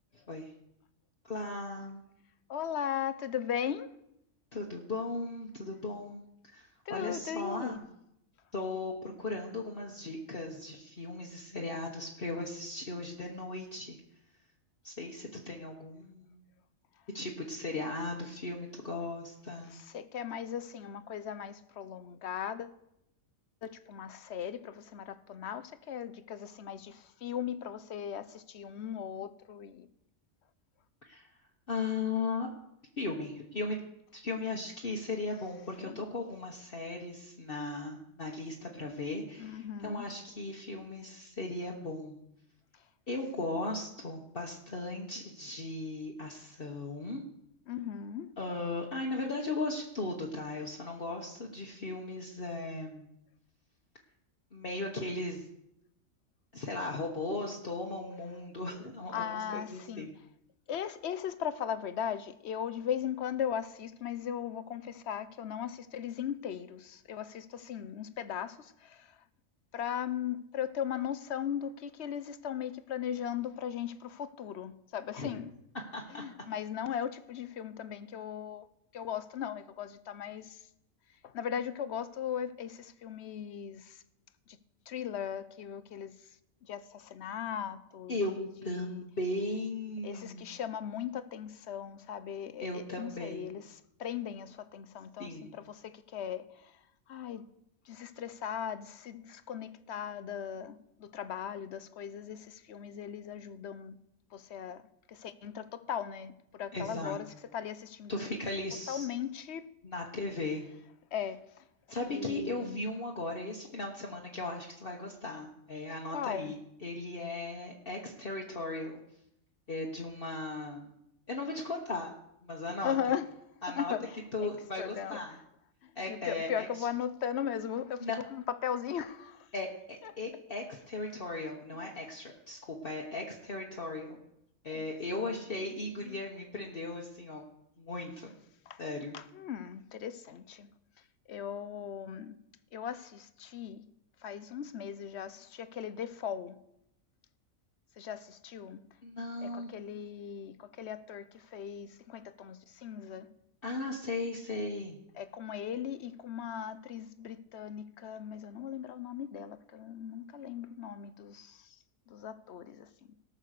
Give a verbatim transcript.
Foi. Olá, Olá, tudo bem? tudo bom? Tudo bom? Olha Tudo só, aí. tô procurando algumas dicas de filmes e seriados para eu assistir hoje de noite. Não sei se tu tem algum. Que tipo de seriado, filme tu gosta? Você quer mais assim, uma coisa mais prolongada, tipo uma série pra você maratonar, ou você quer dicas assim mais de filme pra você assistir um ou outro e Ah, filme. Filme, filme acho que seria bom, porque eu tô com algumas séries na, na lista para ver, então Uhum. acho que filmes seria bom. Eu gosto bastante de ação. Uhum. Ah, ai, na verdade eu gosto de tudo, tá? Eu só não gosto de filmes é, meio aqueles, sei lá, robôs tomam o mundo, algumas Ah, coisas sim. assim. Es- Esses, pra falar a verdade, eu de vez em quando eu assisto, mas eu vou confessar que eu não assisto eles inteiros. Eu assisto assim uns pedaços para para eu ter uma noção do que que eles estão meio que planejando pra gente pro futuro, sabe assim? Mas não é o tipo de filme também que eu que eu gosto não, é que eu gosto de estar mais. Na verdade, o que eu gosto é esses filmes de thriller que que eles de assassinato, de, Eu de esses que também, chamam muita atenção, sabe? eu Eu não sei, também, eles prendem a sua atenção. Então, assim, pra sim. você que quer, ai, desestressar, de se desconectar da, do trabalho, das coisas, esses filmes, eles ajudam você a... Porque você entra total, né? Por aquelas horas Exato. que você tá ali assistindo, Tu você fica fica ali totalmente... na T V. É. Sabe que eu vi E... um agora, esse final de semana, que eu acho que tu vai gostar. É, anota aí. Qual? Ele é exterritorial. É de uma. Eu não vou te contar, mas anota. Aham. Anota que tu, tu vai Extra, não. gostar. Sim, pior, É, é, pior que eu vou ex- anotando mesmo. Eu fico com não, um papelzinho. é, é, é exterritorial, não é extra. Desculpa, é exterritorial. É, eu Extra. achei e guria me prendeu assim, ó, muito. Sério. Hum, interessante. Eu, eu assisti, faz uns meses já, assisti aquele The Fall. Você já assistiu? É com Não. aquele, com aquele ator que fez Cinquenta Tons de Cinza. Ah, sei, sei. É com ele e com uma atriz britânica, mas eu não vou lembrar o nome dela, porque eu nunca lembro o nome dos, dos atores, assim.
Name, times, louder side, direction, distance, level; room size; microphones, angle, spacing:
voice 1, 0.1-0.5 1.2-2.0 4.5-6.2 6.5-7.9 8.5-14.0 14.8-16.4 17.1-19.8 31.0-31.3 31.7-32.5 33.0-33.8 34.1-42.2 43.1-47.2 48.4-53.1 54.5-55.5 56.5-60.1 75.1-75.3 75.9-76.2 88.1-90.6 92.6-93.6 95.2-95.5 106.7-107.2 108.1-109.1 109.8-110.7 111.9-119.0 119.7-121.0 121.3-122.2 122.4-123.0 123.6-125.4 125.9-126.9 128.0-128.2 129.5-134.2 134.6-137.4 137.8-138.4 138.8-139.2 149.0-149.7 153.6-155.0, left 2 dB, 45° left, 1.4 m, -37 dB
voice 2, 2.5-3.9 6.9-7.7 19.9-22.7 23.6-26.9 27.2-29.9 35.8-36.0 39.4-40.0 47.7-48.3 59.1-60.1 60.7-68.6 69.7-75.5 76.2-78.6 78.9-80.5 81.3-83.8 84.9-86.1 86.7-86.8 87.1-88.1 88.8-88.9 90.0-92.7 93.0-93.6 94.0-95.3 95.7-95.8 96.1-96.4 97.1-97.4 97.9-100.8 101.0-102.4 102.7-104.0 104.3-104.8 105.2-107.3 107.5-108.1 108.9-109.6 111.1-111.4 112.1-112.8 116.1-116.5 122.8-123.2 123.8-124.0 124.8-125.2 126.3-128.0 128.6-129.4 134.7-134.8 138.7-138.8 139.4-140.7 141.3-142.3 142.7-143.8 144.2-146.5 148.0-148.8 149.4-151.2 151.5-153.3 155.2-161.5 162.1-162.9, left 9 dB, 60° left, 0.9 m, -37 dB
17.5 x 6.6 x 6.5 m
omnidirectional pair, 1.4 m